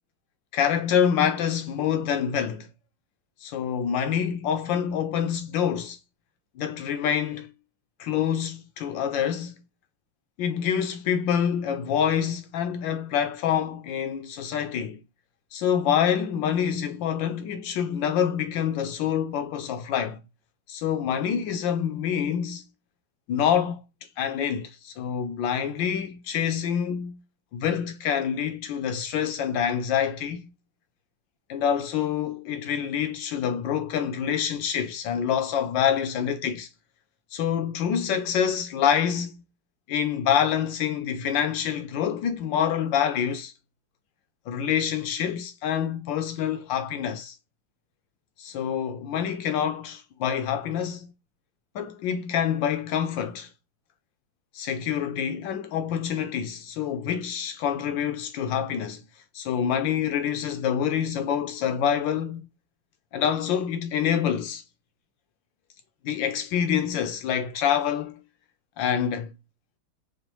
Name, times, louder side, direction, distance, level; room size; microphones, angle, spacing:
voice 1, 0.5-2.7 3.4-6.0 6.6-7.5 8.0-9.5 10.4-15.0 15.5-20.2 20.7-22.6 23.3-23.8 24.2-27.2 27.5-30.5 31.5-36.7 37.3-39.4 39.9-43.5 44.5-47.3 48.4-51.1 51.7-53.5 54.5-59.0 59.3-62.5 63.1-64.6 66.0-68.2 68.8-69.3, left 8 dB, 75° left, 1.2 m, -26 dB
5.0 x 2.0 x 2.9 m
omnidirectional pair, 2.3 m